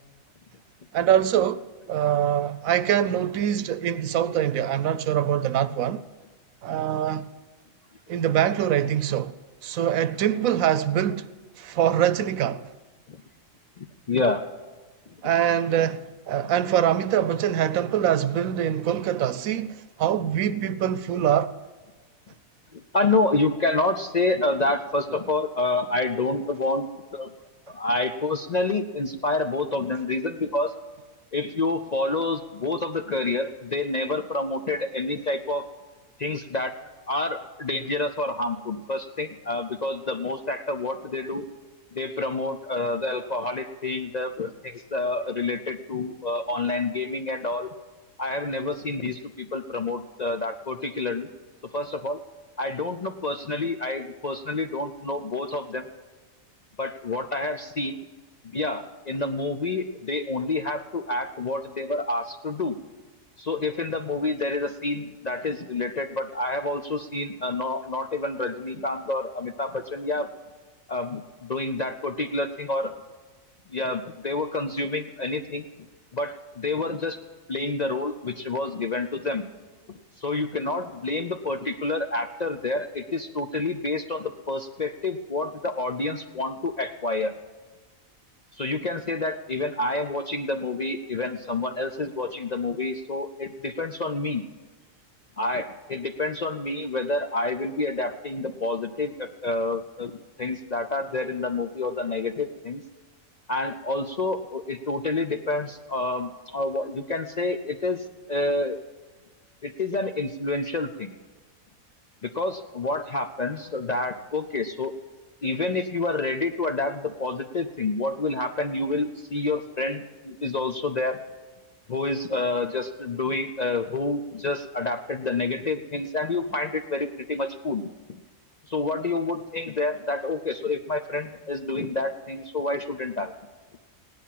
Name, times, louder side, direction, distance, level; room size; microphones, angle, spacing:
voice 1, 0.9-6.0 6.6-7.3 8.1-9.3 9.6-11.3 11.6-12.7 15.2-21.5, right 10 dB, 80° right, 1.1 m, -24 dB
voice 2, 13.8-14.5 22.7-27.3 27.7-30.7 31.3-35.7 36.2-36.8 37.1-41.5 41.9-47.7 48.2-51.3 51.7-52.2 52.6-55.9 56.8-58.0 58.4-62.8 63.4-70.3 70.9-72.9 73.7-75.9 76.1-77.2 77.5-79.5 80.2-87.3 88.5-94.5 95.4-102.8 103.5-108.8 109.6-111.1 112.2-114.9 115.4-121.2 121.9-128.2 128.7-133.3, left 2 dB, 45° left, 0.5 m, -28 dB
17.0 x 10.5 x 7.5 m
omnidirectional pair, 1.4 m